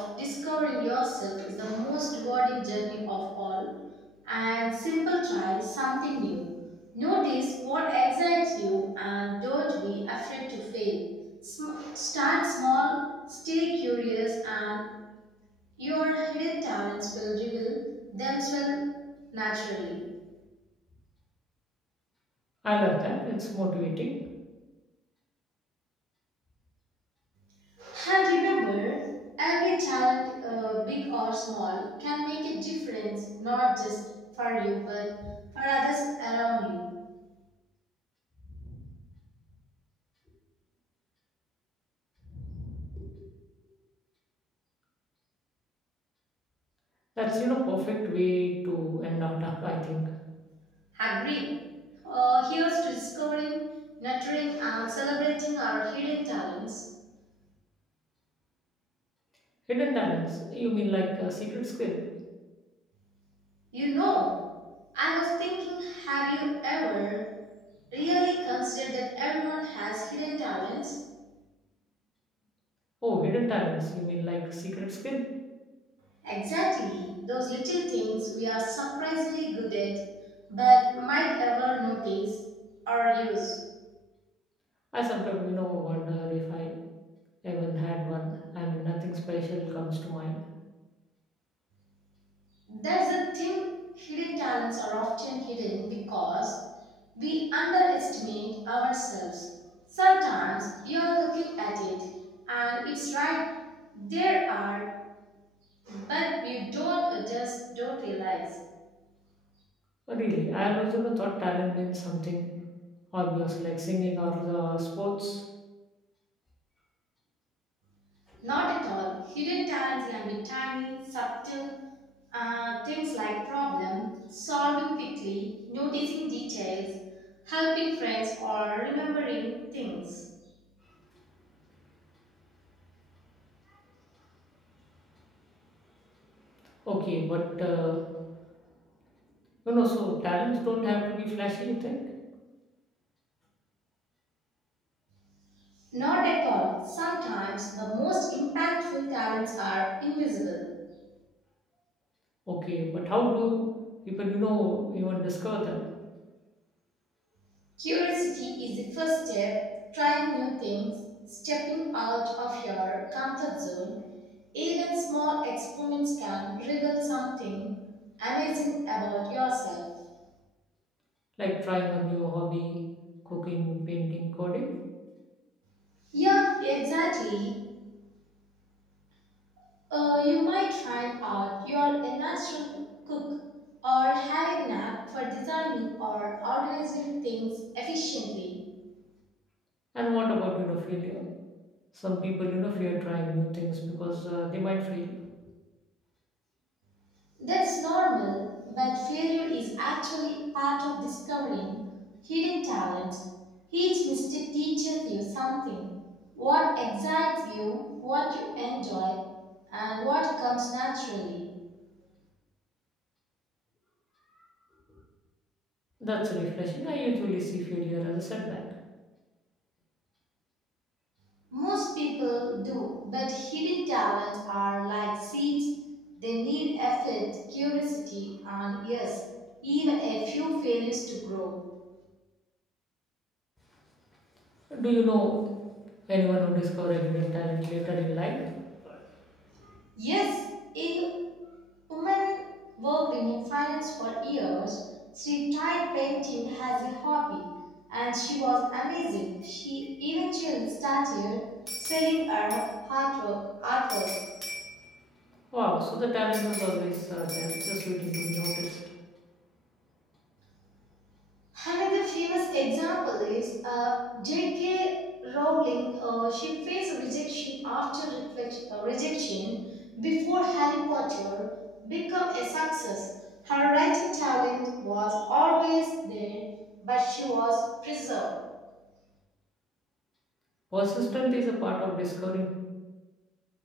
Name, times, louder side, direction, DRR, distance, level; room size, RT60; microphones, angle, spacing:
voice 1, 0.0-3.7 4.2-6.4 6.9-11.0 11.4-13.0 13.3-14.8 15.8-17.8 18.1-18.8 19.3-20.0 27.8-29.0 29.4-34.0 34.4-35.1 35.5-36.8 50.9-51.5 52.0-53.6 54.0-56.8 63.7-64.3 64.9-67.2 67.9-71.0 76.2-80.0 80.5-82.3 82.9-83.6 92.7-93.6 94.0-96.6 97.1-99.5 99.9-102.0 102.5-103.4 103.9-104.8 105.9-108.5 118.4-121.7 122.3-126.9 127.5-130.2 145.9-150.6 157.8-159.5 159.9-160.9 161.4-164.0 164.5-167.7 168.2-169.8 176.1-177.5 179.9-183.2 183.8-188.6 197.4-201.8 202.2-203.2 203.7-205.9 206.3-209.2 209.7-211.5 221.5-225.7 226.2-229.2 229.6-231.5 240.0-240.4 240.7-241.1 241.9-242.4 242.8-244.8 245.1-247.4 247.9-251.4 251.8-254.1 261.5-264.9 265.2-271.5 271.8-273.1 273.4-276.4 276.8-278.3, equal, 75° right, -3 dB, 0.6 m, -29 dB
voice 2, 22.6-24.2 38.7-38.8 42.3-43.2 47.2-50.0 59.7-62.0 73.0-75.2 84.9-86.7 87.4-90.4 110.1-112.4 113.1-115.4 136.9-138.0 139.6-142.0 152.5-153.6 154.1-155.9 171.4-172.8 173.3-174.7 189.9-191.2 192.0-195.1 216.0-218.6 230.3-230.4 234.7-235.4 236.1-238.5 238.8-239.0 255.5-258.8 280.7-282.4, equal, 15° left, -3 dB, 1.0 m, -29 dB
sound 1, 249.4-249.5 249.8-249.9 251.7-252.2 252.5-252.8 253.9-254.9 256.3-258.7, equal, 20° right, 1.0 m, -37 dB
2.9 x 2.2 x 3.4 m, 1.2 s
figure-of-eight pair, 50°, 0 cm